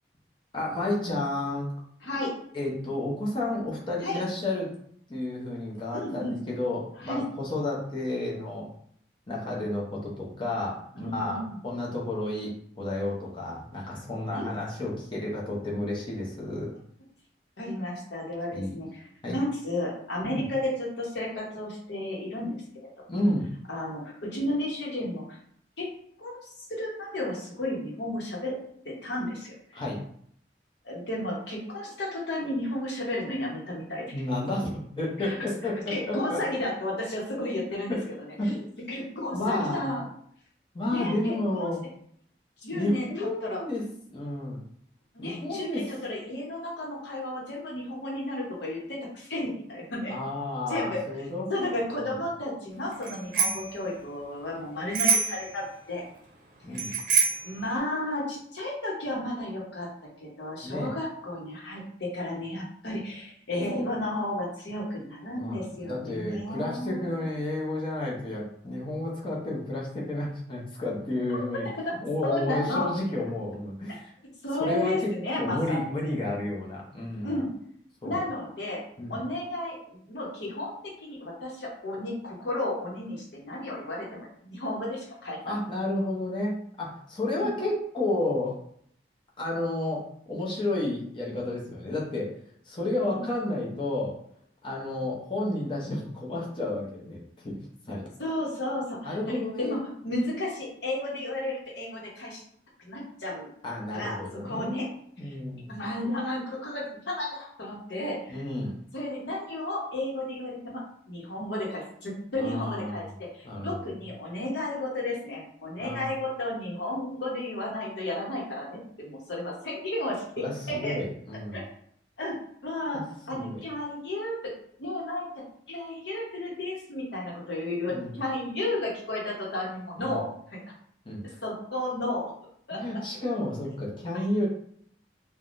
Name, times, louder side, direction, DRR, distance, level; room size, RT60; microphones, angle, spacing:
voice 1, 0.5-1.7 2.5-4.7 5.1-8.7 9.3-12.5 12.8-16.8 18.5-18.7 19.2-19.3 20.2-20.4 23.1-23.5 29.7-30.0 34.1-36.4 37.9-38.0 38.4-38.7 39.3-39.9 40.7-41.8 42.7-43.8 44.1-44.6 45.2-45.8 50.1-51.5 51.9-52.0 56.6-56.9 60.6-60.9 65.4-71.7 72.0-74.1 74.6-75.1 75.4-77.3 78.0-78.2 79.0-79.2 85.4-88.6 89.4-92.3 92.7-94.2 94.6-97.6 97.9-98.1 99.0-99.8 103.6-104.9 105.2-105.8 108.3-108.8 112.4-113.1 113.4-113.9 115.8-116.1 120.4-121.6 122.9-123.0 123.3-123.6 127.9-128.1 130.0-130.2 131.0-131.2 132.7-134.5, left 1 dB, 30° left, -4 dB, 0.7 m, -31 dB
voice 2, 2.0-2.3 4.0-4.2 5.9-6.3 7.0-7.2 10.9-11.6 14.3-14.5 17.6-22.9 23.7-25.4 25.8-25.9 26.2-26.4 26.7-28.5 28.8-29.5 30.8-34.1 35.2-35.4 35.9-38.0 38.3-38.4 38.9-40.1 40.9-41.7 42.6-43.6 45.1-50.1 50.7-51.0 51.5-56.0 56.8-56.9 57.4-59.9 60.2-67.2 71.3-71.4 71.8-71.9 72.2-72.8 74.4-75.9 77.2-77.5 78.0-78.8 79.1-80.7 81.0-85.6 87.4-87.5 93.1-93.2 98.2-102.4 102.8-103.5 103.9-104.2 104.4-104.9 105.2-105.4 105.7-108.4 108.9-110.8 111.1-113.0 113.3-121.0 121.5-121.6 122.2-122.4 122.6-123.0 123.3-124.5 124.8-125.3 125.7-130.6 131.2-132.3 132.7-132.8, left 1 dB, 80° left, -3 dB, 0.9 m, -33 dB
Bicycle bell, 53.0-53.7 54.9-55.5 56.8-57.5, right 5 dB, 50° right, 0.6 m, -25 dB
3.3 x 2.2 x 2.5 m, 0.65 s
head